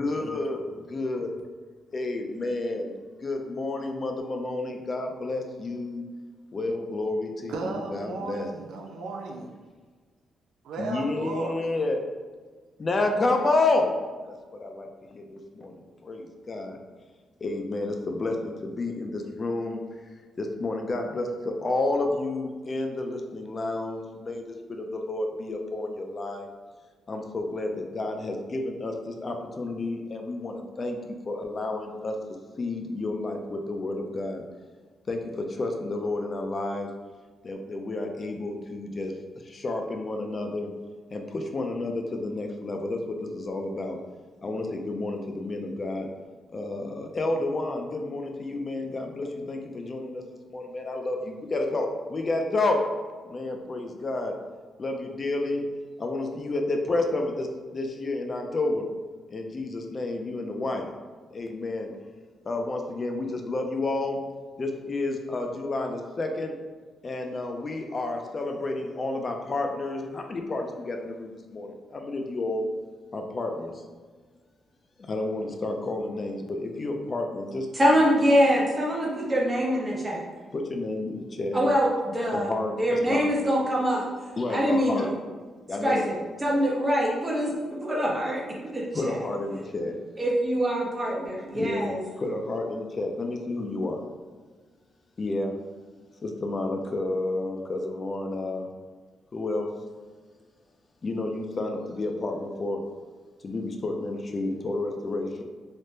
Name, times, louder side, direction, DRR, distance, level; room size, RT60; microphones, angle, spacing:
voice 1, 0.0-0.6 0.9-1.3 1.9-2.9 3.2-6.0 6.5-8.5 10.8-12.0 12.8-13.9 14.2-14.3 14.6-14.9 15.1-15.2 15.6-15.7 16.0-16.8 17.4-19.8 20.4-24.4 24.8-26.5 27.1-31.0 31.3-32.1 32.6-34.4 35.1-35.2 35.6-36.9 37.4-39.1 39.5-40.7 41.1-43.0 43.3-44.0 44.4-46.1 46.5-50.2 50.5-52.8 53.3-54.3 54.8-55.6 56.0-57.5 57.7-58.9 59.3-60.8 61.3-61.9 62.5-64.2 64.6-66.5 67.0-71.3 71.5-71.7 71.9-72.7 73.1-73.7 75.1-77.7 80.5-81.7 82.3-83.2 84.4-85.1 85.7-86.1 88.9-89.9 91.6-91.9 92.2-94.0 95.2-95.5 96.2-98.6 99.3-99.7 101.0-102.8 103.4-105.4, left 2 dB, 35° left, 3 dB, 0.3 m, -30 dB
voice 2, 7.5-9.5 10.6-11.7, right 3 dB, 90° right, 1 dB, 0.4 m, -35 dB
voice 3, 77.7-80.2 81.5-82.5 82.8-84.0 84.5-85.1 85.8-87.5 87.8-89.2 90.2-92.0, equal, 15° right, -4 dB, 0.7 m, -24 dB
3.2 x 2.1 x 2.7 m, 1.5 s
cardioid pair, 120°, 0 cm